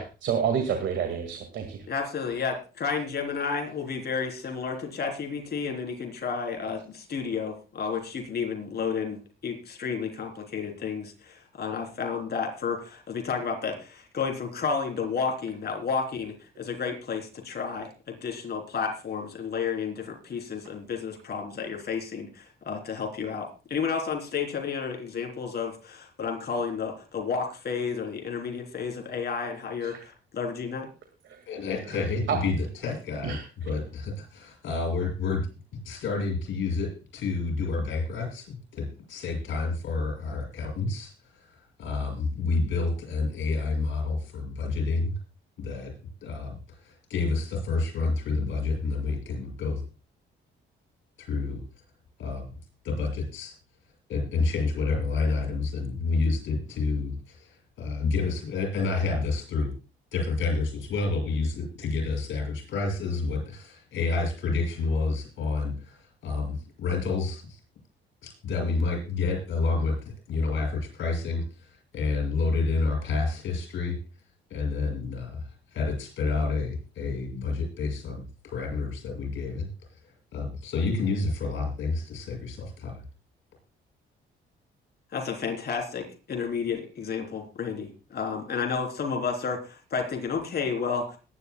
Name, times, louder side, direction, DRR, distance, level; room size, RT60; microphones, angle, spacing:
voice 1, 0.0-1.9 29.8-30.0 31.3-31.4 31.9-32.0 32.3-32.4 33.2-33.4, right 7 dB, 70° right, 5 dB, 2.1 m, -29 dB
voice 2, 1.9-30.9 85.1-91.2, left 5 dB, 55° left, 2 dB, 3.7 m, -31 dB
voice 3, 31.5-32.6 32.8-33.4 33.6-35.4 35.8-45.1 45.6-45.9 46.2-49.8 51.2-51.6 52.2-52.4 52.8-53.5 54.1-59.7 60.1-67.6 68.2-74.0 74.5-79.7 80.3-83.0, left 3 dB, 75° left, 2 dB, 6.3 m, -29 dB
21.5 x 11.0 x 2.3 m, 0.32 s
cardioid pair, 90°, 20 cm